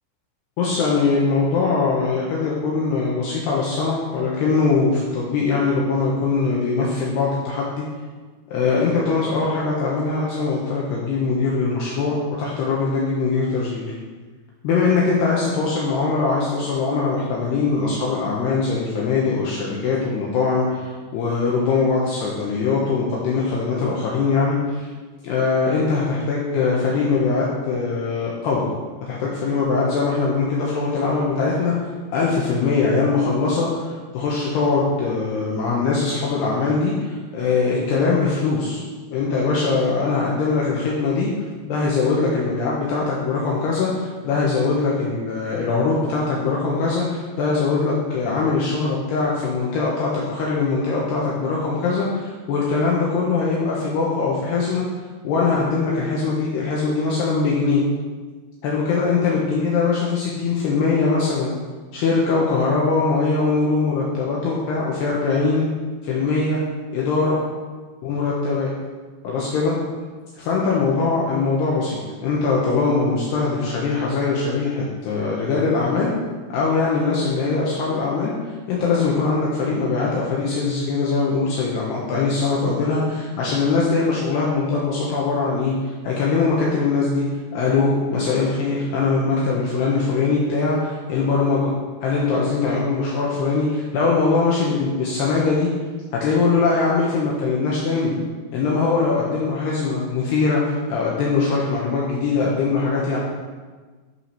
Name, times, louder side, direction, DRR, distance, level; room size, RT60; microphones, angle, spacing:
voice 1, 0.6-7.8 8.5-14.0 14.6-24.9 25.2-28.7 29.1-38.8 39.1-54.8 55.2-57.8 58.6-61.5 61.9-65.7 66.0-66.6 66.9-67.4 68.0-68.7 69.2-69.8 70.4-76.1 76.5-87.2 87.5-91.7 92.0-95.7 96.1-98.1 98.5-103.2, left 4 dB, 70° left, -4 dB, 2.7 m, -21 dB
11.0 x 4.9 x 5.8 m, 1.4 s
omnidirectional pair, 5.8 m